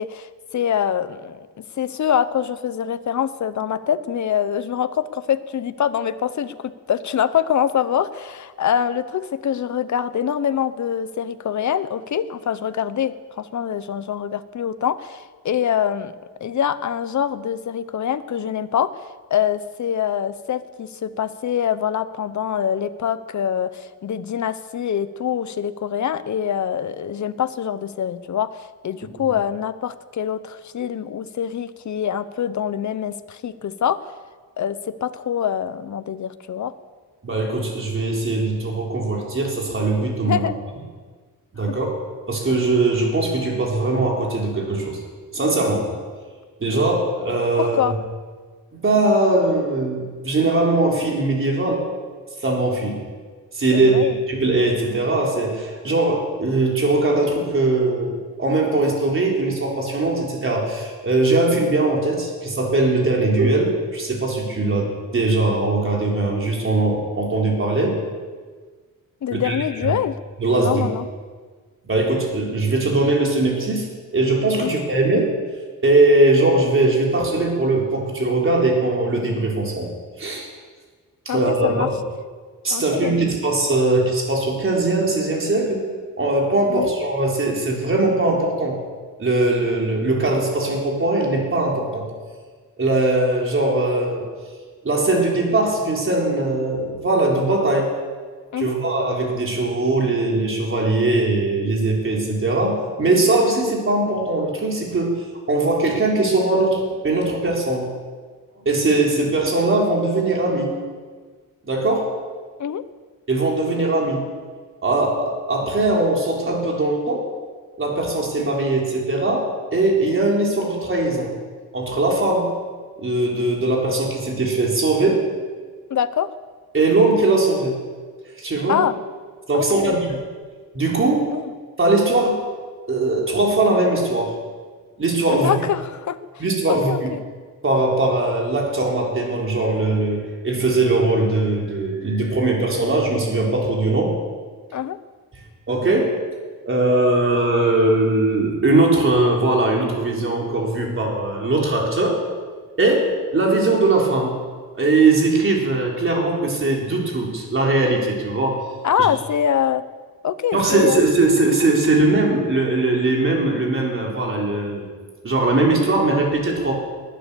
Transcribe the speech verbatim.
C'est euh, c'est ce à quoi je faisais référence dans ma tête, mais euh, je me rends compte qu'en fait, tu lis pas dans mes pensées, du coup, t'as- tu n'as pas comment savoir. Euh, le truc, c'est que je regarde énormément de séries coréennes, ok? Enfin, je regardais, franchement, j'en j'en regarde plus autant. Et euh, il y a un genre de série coréenne que je n'aime pas. Euh, c'est euh, celle qui se passait euh, voilà, pendant euh, l'époque euh, des dynasties et tout chez les Coréens. Et euh, j'aime pas ce genre de série, tu vois. Et du coup, euh, n'importe quel autre film ou série qui est un peu dans le même esprit que ça, euh, c'est pas trop euh, mon délire, tu vois. Bah écoute, je vais essayer de te reconvertir, ça sera le but de mon appel, d'accord? Parce que je, je pense que tu passes vraiment à côté de quelque chose. Sincèrement. Déjà, euh, Pourquoi? bah, euh, généralement, un film médiéval, c'est un bon film. C'est C'est les vrai. triple A, et cetera. C'est genre, euh, tu regardes un truc euh, en même temps historique, une histoire passionnante, et cetera. Euh, j'ai un film bien en tête qui s'appelle Le Dernier Duel. Je sais pas si tu l'as déjà regardé ou bien juste en- entendu parler. Le Le dernier Dernier duel? Duel de Last Non, non, Duel. non. Bah écoute, euh, je vais te donner le synopsis et je pense que tu vas aimer. Et genre, je vais, je vais t'harceler pour, le, pour que tu le regardes et qu'on le débriefe ensemble. Ok, ça marche. C'est un Ok, film qui vas-y. se passe, euh, qui se passe au quinzième, seizième siècle. Euh, peu importe, Mhm. genre, c'est c'est vraiment pas important. Le, le, le, le cadre spatio-temporel n'est pas important. Le- genre, euh, la scène du départ, c'est une scène euh, voilà, de bataille. Tu Mhm. vois, avec des chevaux, les, les chevaliers, et les épées, et cetera. Mais ça aussi, c'est pas important. Le truc, c'est que on voit quelqu'un qui sauve un autre- une autre personne. Et ces, ces personnes-là vont devenir amies. D'accord? Mhm. Ils vont devenir amis. Ah, après, on saute un peu dans le temps. La personne s'est mariée, et cetera. Et il y a une histoire de trahison entre la femme de, de- de la personne qui s'était fait sauver D'accord. et l'homme qui l'a sauvé. Tu vois? Ah, Donc, ok. son ami. Du coup, Mhm. tu as l'histoire, euh, trois fois la même histoire. L'histoire vue, D'accord. l'histoire Ok, ok. vue par, par euh, l'acteur Matt Damon, genre, le, le- il faisait le rôle de, de- du premier personnage, je me souviens pas trop du nom. Mhm. Ok? Euh, une autre, euh, voilà, une autre vision encore vue par euh, l'autre acteur et la vision de la femme. Et ils écrivent euh, clairement que c'est the truth, la réalité, tu vois. Ah, c'est... euh, ok, Genre, c'est c'est c'est- c'est- c'est- c'est- c'est le même, le, le- les mêmes, le même, euh, voilà, le, genre la même histoire, mais répétée trois fois.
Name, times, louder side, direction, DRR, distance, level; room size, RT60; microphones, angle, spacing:
voice 1, 0.0-16.1 16.4-18.9 19.3-34.0 34.6-36.7 40.2-40.5 41.7-41.8 47.6-47.9 53.7-54.2 69.2-70.2 70.6-71.1 74.6-74.8 81.3-81.9 82.7-83.2 86.7-86.9 98.5-98.7 112.6-112.8 125.9-126.3 128.7-128.9 129.5-130.0 131.3-131.5 135.3-136.2 136.7-137.2 144.7-145.0 158.8-159.8 160.2-161.0, left 9 dB, 55° left, 14 dB, 0.8 m, -24 dB
voice 2, 37.2-40.5 41.5-41.9 42.3-45.0 45.3-45.9 46.6-47.8 48.7-51.8 52.4-53.0 53.5-68.0 69.3-69.5 69.8-69.9 70.4-70.9 71.8-73.9 74.1-75.3 75.8-79.9 80.2-80.5 81.3-81.8 82.6-85.8 86.2-88.8 89.2-92.1 92.8-94.3 94.8-97.9 98.6-105.1 105.5-107.9 108.7-110.7 111.6-112.1 113.3-114.3 114.8-117.2 117.8-121.3 121.7-122.5 123.0-125.2 126.7-127.7 128.4-128.8 129.5-130.0 130.7-131.3 131.8-132.4 132.9-134.3 135.0-135.5 136.4-137.1 137.6-144.1 145.7-146.1 146.7-152.2 152.8-153.1 153.3-154.3 154.8-158.5 160.5-164.8 165.2-166.7, right 2 dB, 35° right, -1 dB, 4.2 m, -20 dB
20.0 x 9.9 x 7.0 m, 1.5 s
wide cardioid pair, 120°, 35 cm